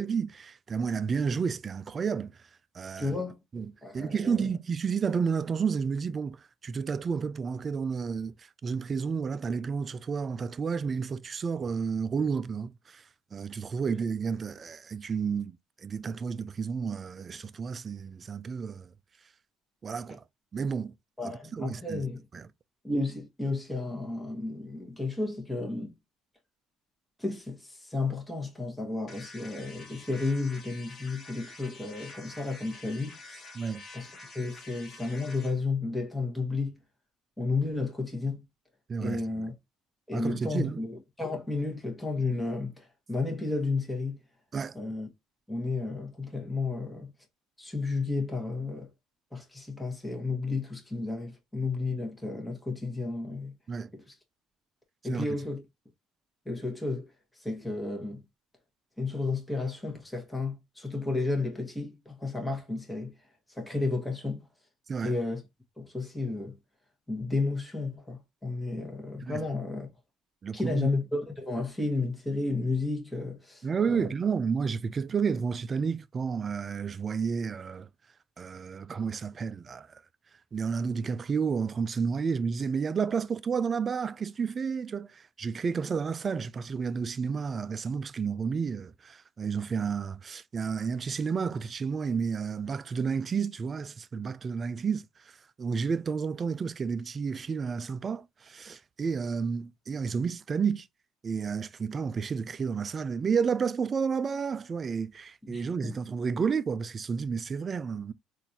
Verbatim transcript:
vie. Tellement il a bien joué, c'était incroyable. Tu Euh, vois? bon. Il y a une question Euh, qui, qui suscite un peu mon attention, c'est que je me dis, bon, tu te tatoues un peu pour rentrer dans, le- dans une prison, voilà, tu as les plans sur toi en tatouage, mais une fois que tu sors, euh, relou un peu, hein. Euh, tu te retrouves avec des, avec une- avec des tatouages de prison euh, sur toi, c'est c'est un peu... euh, voilà quoi. Mais bon, à part ouais. ça, oui, c'était c'était Après, incroyable. il y a aussi, il y a aussi un- quelque chose, c'est que tu sais, c'est c'est important, je pense, d'avoir aussi euh, des séries ou des musiques ou des trucs euh, comme ça, là, comme tu as dit, Ouais, parce que c'est c'est- c'est un moment d'évasion, de détente, d'oubli. On oublie notre quotidien. c'est vrai. Et, euh, et Ah, comme le tu temps dis, hein. de quarante minutes, le temps d'une, euh, d'un épisode d'une série, Ouais, euh, on est euh, complètement euh, subjugué par, euh, par ce qui s'y passe et on oublie tout ce qui nous arrive. On oublie notre, euh, notre quotidien ouais, et, et tout ce qui... Et c'est puis il y a vrai. aussi, autre- il y a aussi autre chose, c'est que euh, c'est une source d'inspiration pour certains, surtout pour les jeunes, les petits. Parfois ça marque une série, ça crée des vocations C'est vrai. et euh, c'est une source aussi de- d'émotion, quoi. On est euh, C'est vrai. vraiment... euh, Le qui n'a premier. jamais pleuré devant un film, une série, une musique euh, Ouais, oui, oui, euh, clairement. Moi, j'ai fait que de pleurer devant le Titanic quand euh, je voyais, euh, euh, comment il s'appelle, là, Leonardo DiCaprio en train de se noyer. Je me disais, mais il y a de la place pour toi dans la barque, qu'est-ce que tu fais? Tu vois, j'ai créé comme ça dans la salle. Je suis parti le regarder au cinéma euh, récemment parce qu'ils l'ont remis. euh, euh, ils ont fait un. Il y a un, il y a un petit cinéma à côté de chez moi, il met euh, Back to the nineties, tu vois, ça s'appelle Back to the nineties. Donc j'y vais de temps en temps et tout parce qu'il y a des petits films euh, sympas. Et, euh, et euh, ils ont mis Titanic. Et euh, je pouvais pas m'empêcher de crier dans la salle, mais il y a de la place pour toi dans la barre, tu vois. Et, et les gens, ils étaient en train de rigoler, quoi, parce qu'ils se sont dit, mais c'est vrai, hein.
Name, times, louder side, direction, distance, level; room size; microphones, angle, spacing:
voice 1, 0.0-2.3 2.7-3.2 3.5-13.0 13.3-15.6 15.8-18.9 19.8-20.2 20.5-20.9 21.2-22.1 22.3-22.5 33.5-33.8 38.9-39.5 40.1-40.8 44.5-44.8 53.7-53.9 55.0-55.3 64.9-65.1 69.2-69.5 70.4-70.9 73.6-77.9 78.4-80.0 80.5-100.9 101.2-108.1, right 6 dB, 30° right, 0.3 m, -31 dB
voice 2, 3.0-3.3 3.8-4.4 21.2-22.2 22.8-25.9 27.2-33.5 33.9-34.1 34.3-36.8 37.4-38.4 39.0-39.5 40.1-44.2 44.7-45.1 45.5-47.1 47.6-48.9 49.3-53.5 53.9-54.0 55.0-55.6 56.5-57.1 57.4-58.2 59.0-63.1 63.5-64.4 65.0-65.4 65.8-66.6 67.1-69.9 70.5-74.1 105.5-105.9, left 3 dB, 5° left, 1.2 m, -32 dB
sound 1, 29.1-35.6, left 3 dB, 40° left, 1.2 m, -48 dB
3.8 x 2.5 x 2.8 m
cardioid pair, 115°, 0 cm